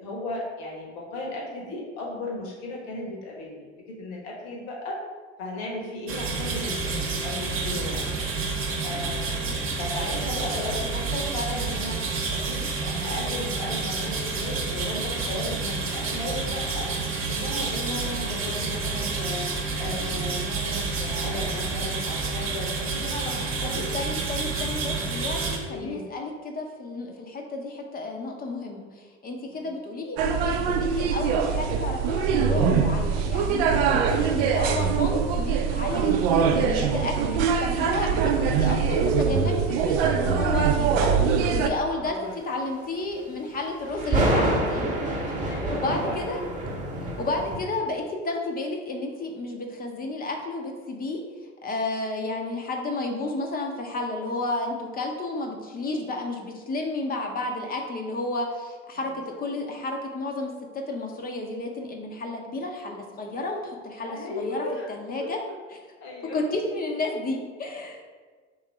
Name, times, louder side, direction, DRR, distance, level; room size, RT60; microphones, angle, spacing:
voice 1, 0.0-5.0 5.4-8.1 8.8-9.5 9.8-12.0 12.3-16.8 17.3-19.5 19.8-23.8 25.7-26.0 29.5-29.7 35.9-36.1 42.0-42.4 45.4-46.2 59.1-59.4 64.0-64.9 65.2-65.3 66.0-66.5, left 1 dB, 65° left, -2 dB, 1.4 m, -35 dB
sound 1, 6.1-25.6, right 4 dB, 35° right, 1.0 m, -29 dB
voice 2, 23.6-41.1 41.5-44.9 45.7-46.4 47.0-51.2 51.6-60.5 60.9-65.4 66.3-68.0, left 2 dB, 25° left, 2 dB, 0.7 m, -32 dB
sound 2, 30.2-41.7, right 6 dB, 55° right, 0.6 m, -23 dB
sound 3, 43.9-47.6, right 1 dB, 20° right, 1.1 m, -27 dB
3.6 x 3.1 x 4.6 m, 1.5 s
figure-of-eight pair, 70°, 35 cm